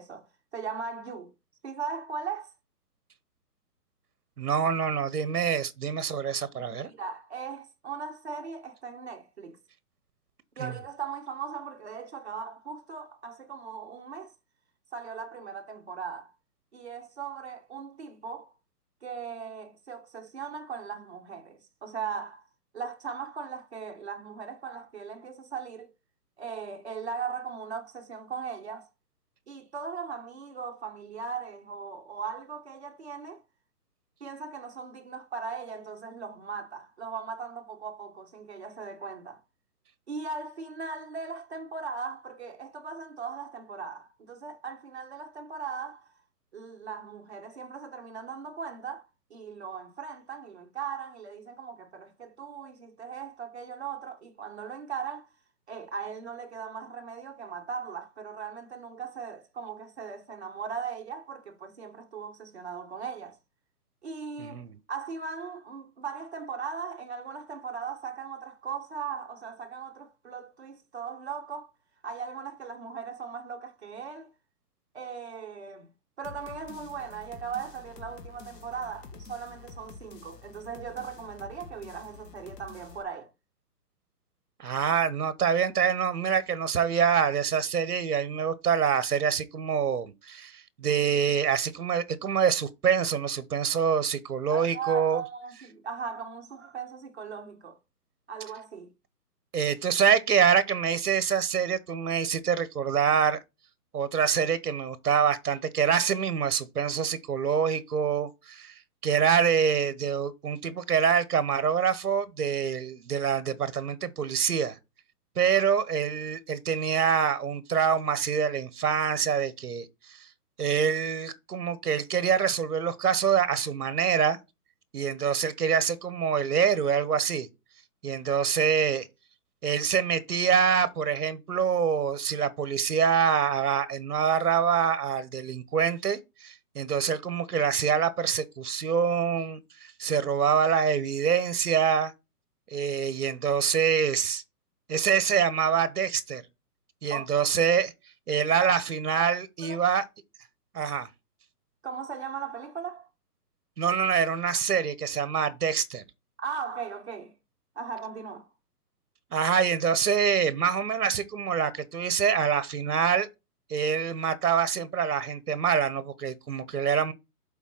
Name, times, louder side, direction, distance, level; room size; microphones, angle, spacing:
voice 1, 0.0-1.3 1.6-2.5 6.5-9.6 10.6-14.3 14.9-16.3 16.7-18.5 19.0-22.5 22.7-25.9 26.4-28.9 29.5-33.4 34.2-39.4 40.1-46.1 46.5-55.3 55.7-63.4 64.0-71.7 72.0-74.3 74.9-75.9 76.2-83.3 94.5-97.8 98.3-98.9 115.5-115.6 147.1-147.3 148.6-148.8 149.1-149.3 149.6-149.8 151.8-153.1 156.4-157.3 157.8-158.5, right 6 dB, 40° right, 1.3 m, -38 dB
voice 2, 4.4-6.9 10.6-10.7 64.4-64.7 84.6-95.2 99.5-103.4 103.9-108.7 109.0-114.7 115.4-119.8 120.6-124.4 124.9-127.5 128.0-129.1 129.6-142.1 142.7-144.4 144.9-146.4 147.0-147.9 148.3-150.0 150.7-151.1 153.8-156.0 159.3-163.3 163.7-167.1, right 7 dB, 70° right, 1.1 m, -25 dB
sound 1, 76.2-83.0, left 5 dB, 80° left, 1.7 m, -48 dB
7.2 x 4.1 x 5.6 m
hypercardioid pair, 175°, 48 cm